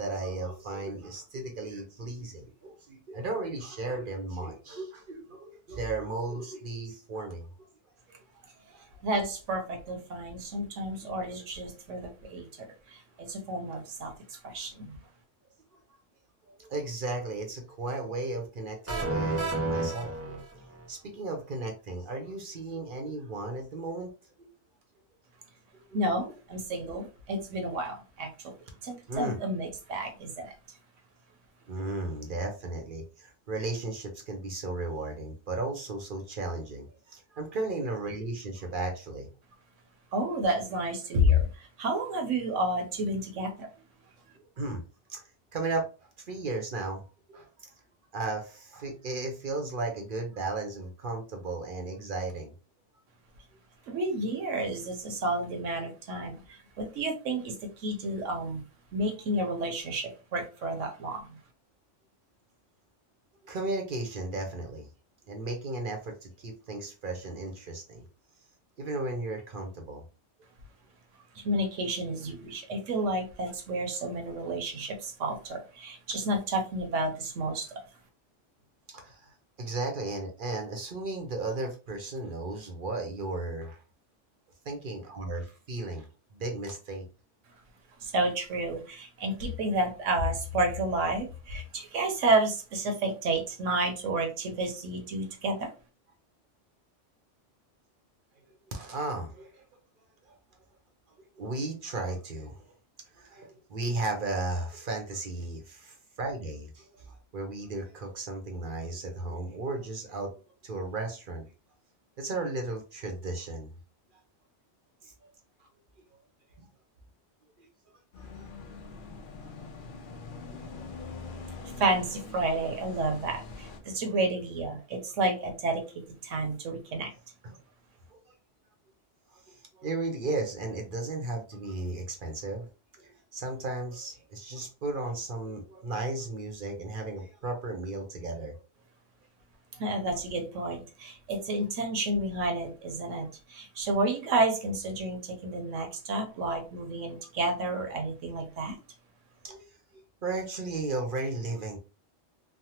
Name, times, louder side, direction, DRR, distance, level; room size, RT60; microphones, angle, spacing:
voice 1, 0.0-7.4 8.4-8.8 16.5-20.4 20.9-24.5 29.1-29.4 31.7-39.3 44.6-44.8 45.1-45.2 45.5-45.9 46.3-47.7 48.1-52.5 63.4-64.9 65.3-68.0 68.8-70.0 78.9-83.8 84.6-86.1 86.3-87.1 98.7-99.6 100.3-100.4 101.4-102.7 103.1-110.3 110.6-111.5 112.2-113.7 115.0-115.1 116.6-116.7 117.6-117.7 118.2-118.5 119.4-119.5 120.5-120.7 123.9-124.0 127.4-127.6 129.3-132.7 133.0-138.6 149.4-149.6 149.9-151.8, right 2 dB, 55° right, 3 dB, 0.7 m, -35 dB
voice 2, 9.0-15.0 25.9-28.5 28.8-30.5 40.1-43.7 53.9-58.6 58.9-61.4 71.3-77.8 88.0-95.7 121.8-127.1 139.8-148.8, right 1 dB, 80° right, 5 dB, 1.1 m, -30 dB
sound 1, 18.9-20.9, right 2 dB, 20° right, 0.4 m, -31 dB
sound 2, 118.1-123.8, left 4 dB, 60° left, 0.6 m, -43 dB
3.2 x 2.0 x 2.8 m, 0.32 s
omnidirectional pair, 1.3 m